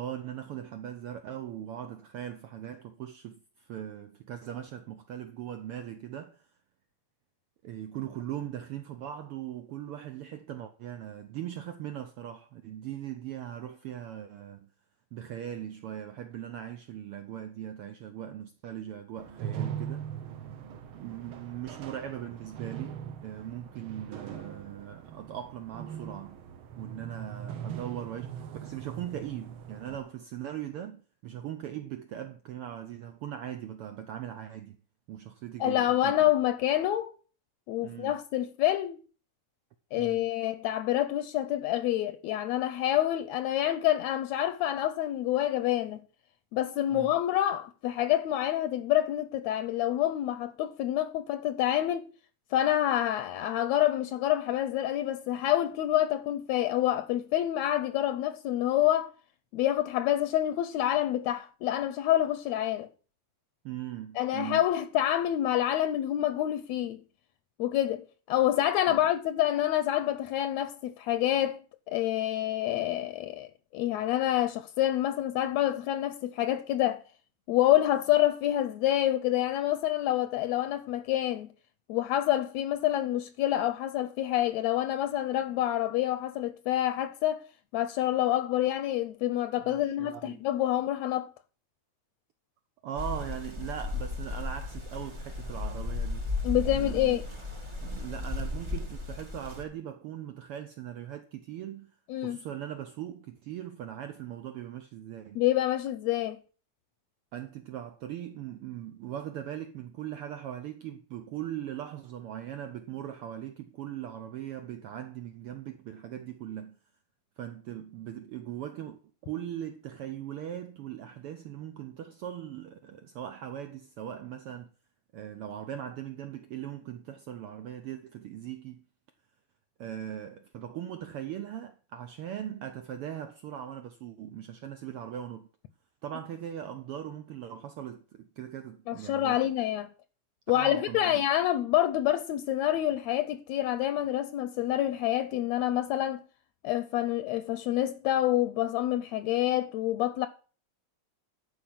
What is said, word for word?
اه ان انا اخد الحبايه الزرقاء واقعد اتخيل في حاجات واخش في في كذا مشهد مختلف جوه دماغي كده، يكونوا كلهم داخلين في بعض وكل واحد ليه حته معينه. دي مش هخاف منها صراحه، دي دي هروح فيها بخيالي شويه. بحب ان انا اعيش الاجواء دي، اعيش اجواء نوستالجيا، اجواء خيال كده. م- مش مرعبه بالنسبه لي. آه، ممكن آه، اتاقلم معاها بسرعه، وان انا ادور واعيش. بس مش هكون كئيب يعني. انا لو في السيناريو ده مش هكون كئيب باكتئاب كريم عبد العزيز، هكون عادي، بت- بتعامل عادي وشخصيتي لو انا لطيفه. ومكانه وفي مم. نفس الفيلم، مم. إيه تعبيرات وشي هتبقى غير. يعني انا احاول، انا يعني كان انا مش عارفه، انا اصلا من جوايا جبانه، بس مم. المغامره في حاجات معينه هتجبرك ان انت تتعامل. لو هم حطوك في دماغهم فانت تتعامل. فانا ه- هجرب، مش هجرب الحبايه الزرقاء دي، بس هحاول طول الوقت اكون فايق. هو في الفيلم قاعد يجرب نفسه ان هو بياخد حبايه عشان يخش العالم بتاعه. لا انا مش هحاول اخش العالم، مم. انا مم. هحاول اتعامل مع العالم اللي هم جولي فيه وكده. او ساعات انا بقعد تصدق ان انا ساعات بتخيل نفسي في حاجات، إيه يعني انا شخصيا مثلا ساعات بقعد اتخيل نفسي في حاجات كده، واقول هتصرف فيها ازاي وكده. يعني انا مثلا لو لو انا في مكان وحصل فيه مثلا مشكلة او حصل فيه حاجة، لو انا مثلا راكبة عربية وحصلت فيها حادثة بعد شر الله اكبر، يعني في معتقدات ان انا هفتح الباب وهقوم رايحة انط. اه يعني لا، بس انا عكسك قوي في حته العربيه دي. بتعمل م- ايه؟ لا انا ممكن في في حته العربيه دي بكون متخيل سيناريوهات كتير، امم خصوصا ان انا بسوق كتير، فانا عارف الموضوع بيبقى ماشي ازاي. بيبقى ماشي ازاي؟ انت بتبقى على الطريق م- م- واخده بالك من كل حاجه حواليكي، بكل لحظه معينه بتمر حواليكي، بكل عربيه بتعدي من جنبك، بالحاجات دي كلها. فانت بتبقى جواك كل التخيلات والاحداث اللي ممكن تحصل، آه، سواء حوادث، سواء مثلا آه، لو عربيه معديه من جنبك ايه اللي ممكن تحصل للعربيه ديت فتاذيكي. آه، فبكون متخيلها عشان اتفاداها بسرعه وانا بسوق، مش عشان اسيب العربيه وانط. طبعا كده كده هي اقدار، وممكن لو حصلت كده كده يعني الشر هي. علينا يعني. وعلى اه فكرة فما. يعني انا برضو برسم سيناريو لحياتي كتير. انا دايما راسمة سيناريو لحياتي ان انا مثلا آه، فن- آه، فاشونيستا، وبصمم حاجات وبطلع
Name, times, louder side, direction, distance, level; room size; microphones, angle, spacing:
voice 1, 0.0-6.5 7.6-14.7 15.1-20.1 20.9-26.4 26.8-34.8 35.1-36.3 37.8-38.2 39.9-40.2 46.9-47.1 63.6-64.6 68.9-69.0 89.6-90.4 92.8-96.3 96.7-97.2 97.8-102.0 102.2-105.4 107.3-116.8 117.4-124.7 125.1-128.8 129.8-135.5 136.0-139.5 140.5-141.3, right 11 dB, 85° right, 1.2 m, -40 dB
sound 1, 19.1-30.0, right 9 dB, 70° right, 1.3 m, -41 dB
voice 2, 35.6-37.1 37.7-39.0 39.9-46.0 46.5-52.0 52.5-59.1 59.5-62.9 64.2-67.0 67.6-71.6 71.9-73.5 73.7-77.0 77.5-81.5 81.9-87.5 87.7-91.3 96.4-97.2 102.1-102.4 105.3-106.4 138.9-139.9 140.5-146.2 146.6-150.3, left 13 dB, 75° left, 1.7 m, -27 dB
sound 2, 93.0-99.6, left 3 dB, 40° right, 0.4 m, -35 dB
11.5 x 4.9 x 7.6 m
omnidirectional pair, 3.4 m